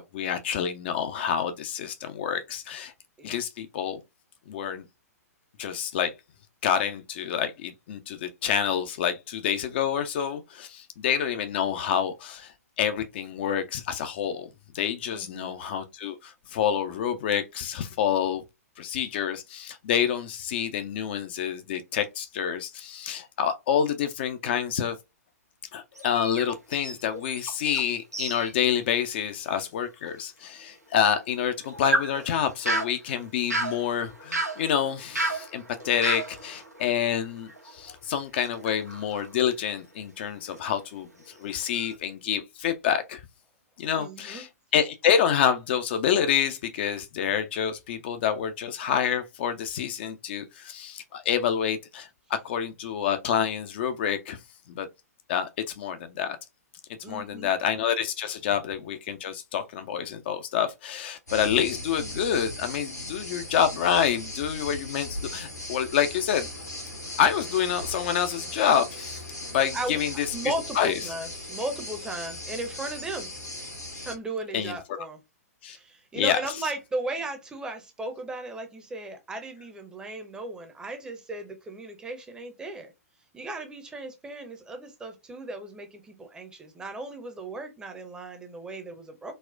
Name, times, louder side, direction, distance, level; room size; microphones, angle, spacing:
voice 1, 0.0-2.9 3.2-4.0 4.5-4.8 5.6-6.1 6.6-14.5 14.7-18.4 18.8-25.0 25.7-41.1 41.4-43.2 43.8-54.4 54.7-54.9 55.3-56.4 57.1-66.5 67.2-69.2 69.5-70.9 74.5-74.7 75.6-75.8 76.2-76.4, left 8 dB, 40° left, 0.4 m, -27 dB
voice 2, 15.1-15.5 44.0-44.4 57.0-57.5 69.7-70.0 70.3-73.3 74.0-75.2 75.7-82.9 83.3-89.3, right 2 dB, 10° right, 0.6 m, -36 dB
sound 1, 25.9-27.9 28.1-28.5 28.9-29.0 29.7-29.8 31.3-38.0 38.4-39.9 40.5-40.7 41.2-41.9, right 2 dB, 90° right, 1.0 m, -33 dB
sound 2, 61.3-74.2, left 1 dB, 85° left, 1.3 m, -38 dB
4.0 x 2.1 x 2.5 m
figure-of-eight pair, 115°, 9 cm